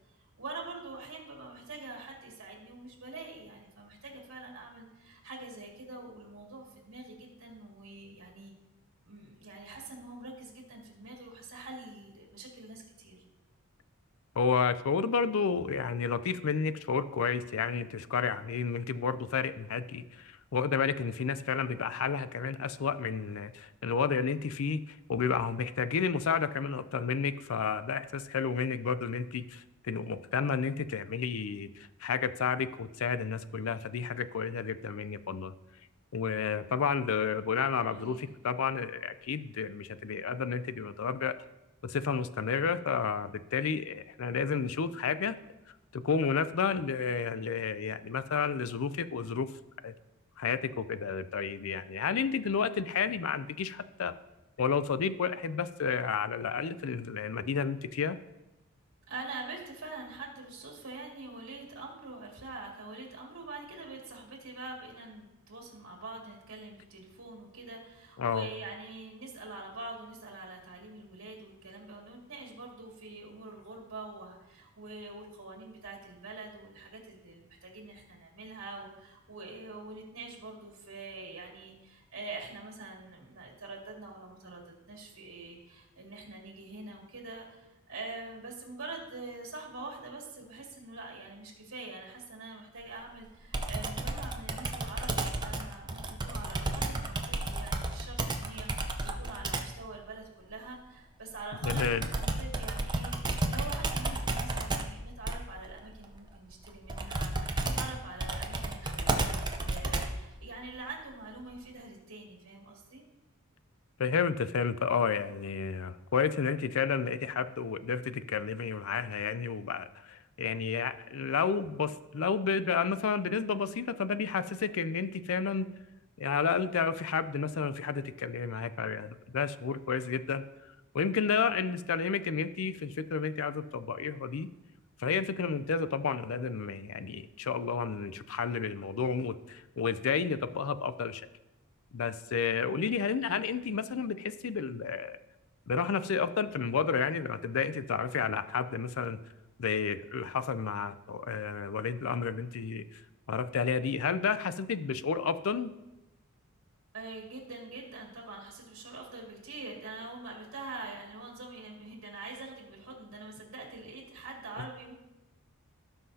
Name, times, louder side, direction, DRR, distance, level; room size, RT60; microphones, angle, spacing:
voice 1, 0.4-8.5 9.0-13.2 37.9-38.2 59.1-113.0 156.9-165.0, right 3 dB, 70° right, -2 dB, 2.2 m, -45 dB
voice 2, 14.4-35.5 36.1-41.3 41.8-45.4 45.9-49.5 49.8-49.9 50.4-54.1 54.6-58.2 68.2-68.5 101.6-102.1 114.0-125.7 126.2-130.4 130.9-134.5 135.0-141.3 141.9-145.2 145.7-149.2 149.6-153.0 153.3-155.7, left 6 dB, 75° left, 14 dB, 0.5 m, -31 dB
Computer keyboard, 93.5-99.8 101.6-110.3, right 2 dB, 20° right, 0.7 m, -33 dB
17.5 x 5.8 x 2.8 m, 1.0 s
head